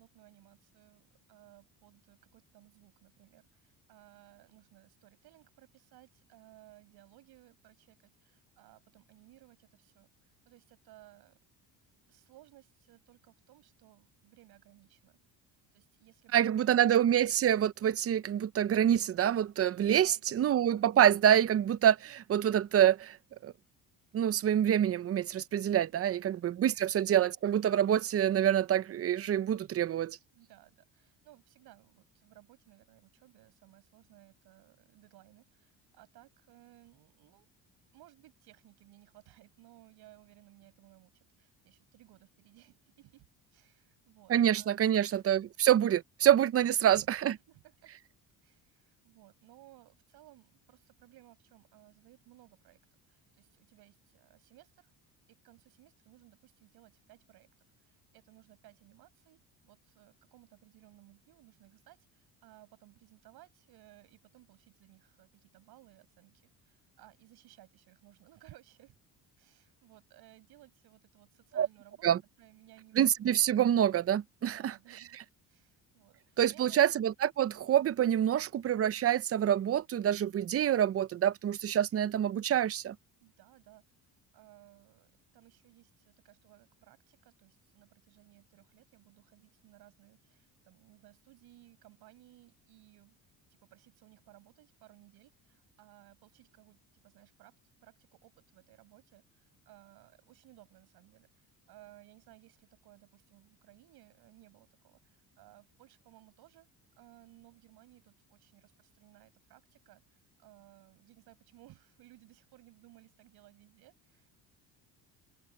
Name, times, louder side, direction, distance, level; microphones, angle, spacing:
voice 1, 0.0-11.4 12.1-15.2 15.7-16.9 19.7-20.4 25.9-26.8 30.3-37.5 37.9-44.9 46.4-47.9 48.4-52.8 53.1-54.9 55.3-57.5 57.8-69.0 69.4-72.1 72.4-73.4 74.4-75.2 75.5-77.0 83.2-83.8 84.3-93.2 93.5-97.6 97.8-106.7 107.0-114.3, right 16 dB, 75° right, 6.5 m, -60 dB
voice 2, 16.3-23.2 23.4-23.5 24.1-30.2 44.3-47.3 71.6-71.7 72.0-72.2 73.0-74.7 76.4-83.0, right 10 dB, 35° right, 0.7 m, -26 dB
cardioid pair, 120°, 38 cm